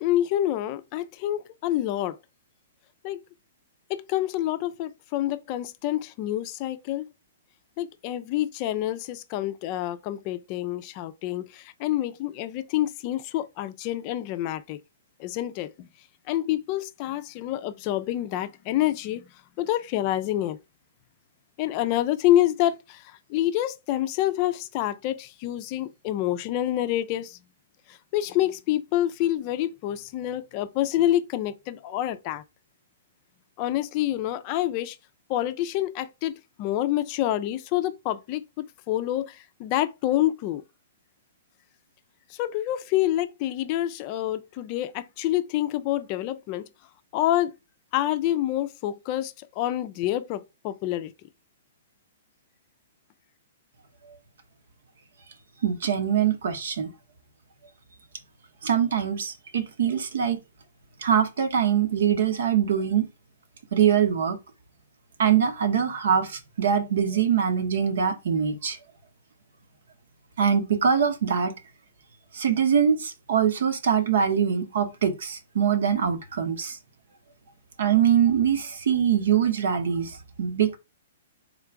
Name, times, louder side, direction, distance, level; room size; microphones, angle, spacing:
voice 1, 0.0-2.2 3.0-3.2 3.9-7.1 7.8-14.8 15.2-15.9 16.3-19.3 19.6-20.6 21.6-27.4 27.9-32.4 33.6-35.0 35.3-40.6 42.3-46.6 47.1-47.6 47.9-51.1, left 13 dB, 35° left, 0.4 m, -27 dB
voice 2, 55.6-56.9 58.6-60.4 61.0-63.1 63.7-64.4 65.2-68.8 70.4-71.5 72.3-76.8 77.8-80.8, right 8 dB, 75° right, 0.9 m, -23 dB
3.7 x 2.4 x 4.5 m
hypercardioid pair, 145°, 0 cm